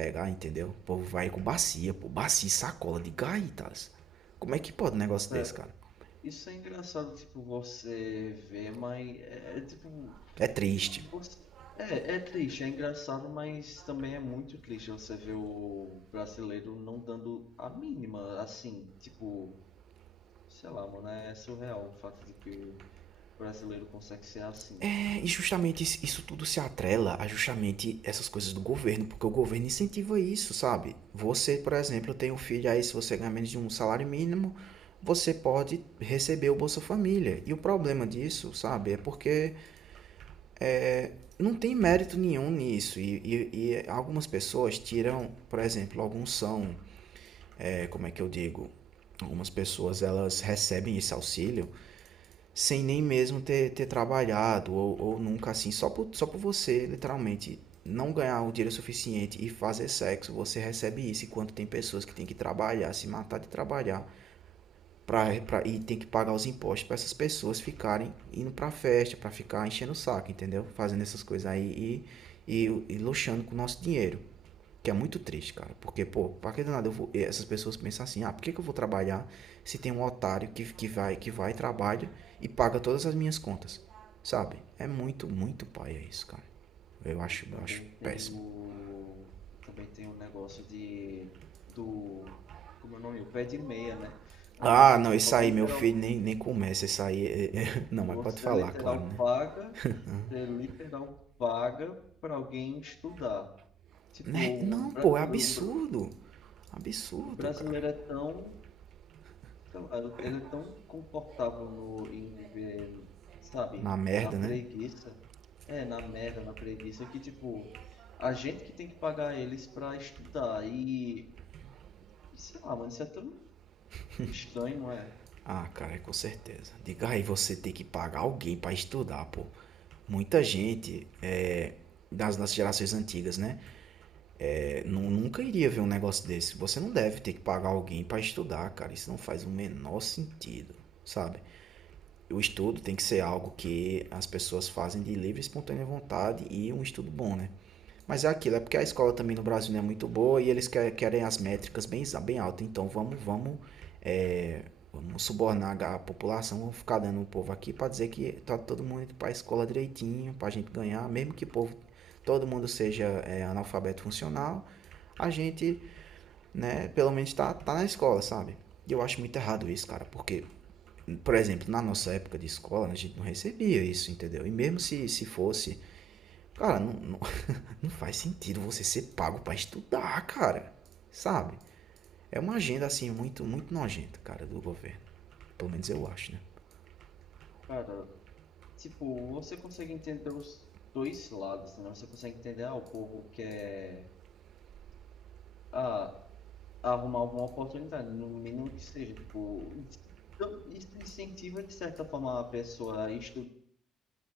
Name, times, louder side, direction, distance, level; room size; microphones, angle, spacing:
voice 1, 0.0-3.9 4.4-5.5 10.4-11.0 24.8-34.5 35.0-39.5 40.6-41.1 41.4-45.3 45.5-46.7 47.6-48.7 49.2-51.7 52.6-57.6 57.9-64.0 65.1-72.0 72.5-74.2 74.8-75.5 76.0-79.2 79.7-82.1 82.4-83.8 84.2-84.5 84.8-85.5 85.8-86.2 87.0-87.8 88.0-88.3 94.6-99.2 99.8-100.3 104.3-106.1 106.8-107.4 113.8-114.6 117.7-117.8 124.2-124.3 125.5-126.6 126.9-129.5 130.1-131.7 132.1-133.6 134.4-140.6 141.2-141.4 142.3-147.5 148.1-153.6 154.0-154.6 154.9-161.7 162.3-164.6 165.2-165.8 166.5-168.5 168.9-170.4 171.1-175.7 176.6-180.6 181.2-181.5 182.3-184.0 184.4-184.8 185.6-186.3, right 9 dB, 70° right, 0.8 m, -31 dB
voice 2, 6.2-10.4 11.0-11.3 11.8-19.5 20.5-22.7 23.4-24.9 87.5-89.3 89.7-91.3 91.7-92.3 92.8-94.8 95.3-95.8 98.0-99.7 100.3-101.1 101.4-101.9 102.2-103.5 104.1-105.7 107.3-108.5 109.7-113.1 113.5-113.9 114.2-115.2 115.7-117.7 118.2-121.2 122.3-123.5 124.3-125.1 187.7-188.1 188.8-190.6 190.9-194.1 195.7-196.1 196.8-199.9 200.4-203.5, left 5 dB, 85° left, 1.8 m, -38 dB
17.0 x 8.5 x 8.4 m
cardioid pair, 90°, 0 cm